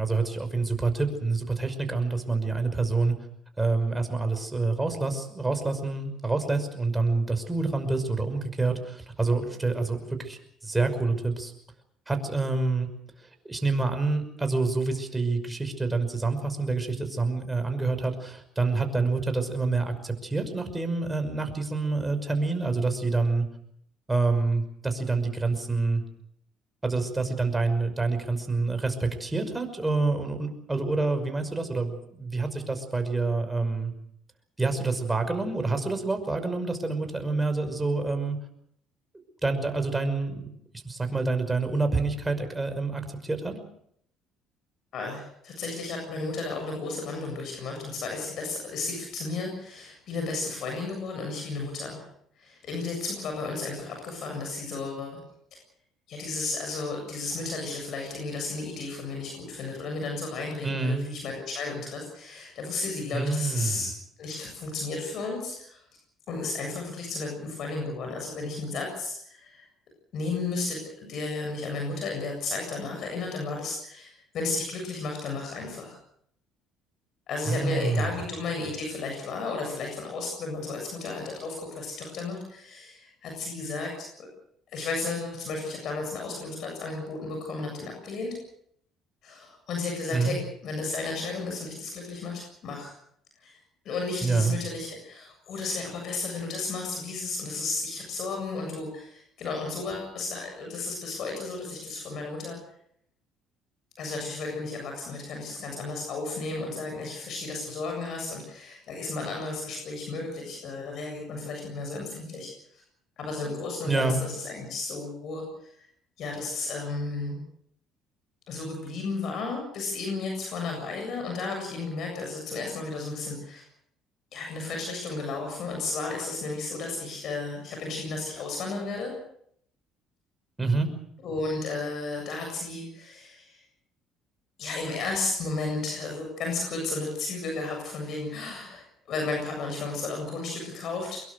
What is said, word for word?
Also, hört sich auf wie 'n super Tipp, 'ne super Technik an, dass man die eine Person, ähm, erst mal alles, äh, rauslass rauslassen rauslässt und dann, dass du dran bist oder umgekehrt. Also, stell also, wirklich sehr coole Tipps. Hat, ähm ich nehme mal an, also, so wie sich die Geschichte deine Zusammenfassung der Geschichte zusammen äh, angehört hat, dann hat deine Mutter das immer mehr akzeptiert nach dem äh, nach diesem, äh, Termin? Also, dass sie dann ähm, dass sie dann die Grenzen also, dass dass sie dann deine deine Grenzen respektiert hat? Äh, und und also, oder wie meinst du das? Oder wie hat sich das bei dir, ähm wie hast du das wahrgenommen? Oder hast du das überhaupt wahrgenommen, dass deine Mutter immer mehr so so, ähm, dein d also, dein ich sage mal, deine deine Unabhängigkeit, äh, ähm, akzeptiert hat? Ah, tatsächlich hat meine Mutter da auch 'ne große Wandlung durchgemacht. Und zwar ist es ist sie zu mir wie 'ne beste Freundin geworden und nicht wie 'ne Mutter. Irgendwie der Zug war bei uns einfach abgefahren, dass sie so ja, dieses also, dieses Mütterliche vielleicht irgendwie, dass sie 'ne Idee von mir nicht gut findet oder mir dann so reinreden will, wie Mhm. ich meine Entscheidung treffe. Da wusste sie, glaube ich, dass Hm. es nicht funktioniert für uns und ist einfach wirklich zu 'ner guten Freundin geworden. Also, wenn ich 'n Satz nehmen müsste, der mich an meine Mutter in der Zeit danach erinnert, dann war das: „Wenn's dich glücklich macht, dann mach einfach.“ Also, sie hat mir egal wie dumm meine Idee vielleicht war oder vielleicht von außen, wenn man so als Mutter halt da drauf guckt, was die Tochter macht, hat sie gesagt äh, ich weiß noch zum Beispiel, ich habe damals 'n Ausbildungsplatz angeboten bekommen, habe den abgelehnt. Und sie hat gesagt: Mhm. „Hey, wenn das deine Entscheidung ist und dich das glücklich macht, mach.“ Und nicht dieses Ja. mütterliche: „Oh, das wäre aber besser, wenn du das machst und dieses und das ist ich habe Sorgen und du“ genau, und so was da das ist bis heute so, dass ich das von meiner Mutter also, natürlich, weil bin ich erwachsen bin, kann ich das ganz anders aufnehmen und sagen: „Ich verstehe, dass du Sorgen hast“ und da ist mal 'n anderes Gespräch möglich. Äh, da reagiert man vielleicht nicht mehr so empfindlich. Aber so im Großen und Ganzen Ja. ist es eigentlich so, ja, dass es, ähm, so geblieben war bis eben jetzt vor 'ner Weile. Und da habe ich eben gemerkt, also, zuerst mal wieder so 'n bisschen, ja, in 'ne falsche Richtung gelaufen. Und zwar ist es nämlich so, dass ich äh, ich habe entschieden, dass ich auswandern werde. Mhm. Und, äh, da hat sie ja, im ersten Moment, also, ganz kurz so 'ne Züge gehabt von wegen weil mein Partner und ich, wir haben uns da auch 'n Grundstück gekauft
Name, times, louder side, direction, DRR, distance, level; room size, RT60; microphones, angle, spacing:
voice 1, 0.0-3.1 3.6-11.5 12.1-12.9 13.2-23.5 24.1-26.0 26.8-33.9 34.6-38.4 39.4-40.5 40.8-43.6 60.6-61.0 63.1-63.9 77.4-78.1 90.1-90.4 94.2-94.6 113.8-114.2 130.6-130.9, right 3 dB, 15° right, 7 dB, 5.8 m, -27 dB
voice 2, 44.9-52.0 52.4-55.2 56.1-63.9 64.2-65.8 66.3-69.7 70.1-76.0 77.3-84.3 84.7-88.4 89.2-92.9 93.4-93.6 93.8-102.6 104.0-112.5 113.2-115.4 116.2-117.4 118.5-123.6 124.3-129.1 131.2-133.6 134.6-141.2, left 3 dB, 60° left, 2 dB, 7.5 m, -33 dB
24.0 x 22.0 x 6.6 m, 0.68 s
hypercardioid pair, 65°, 0 cm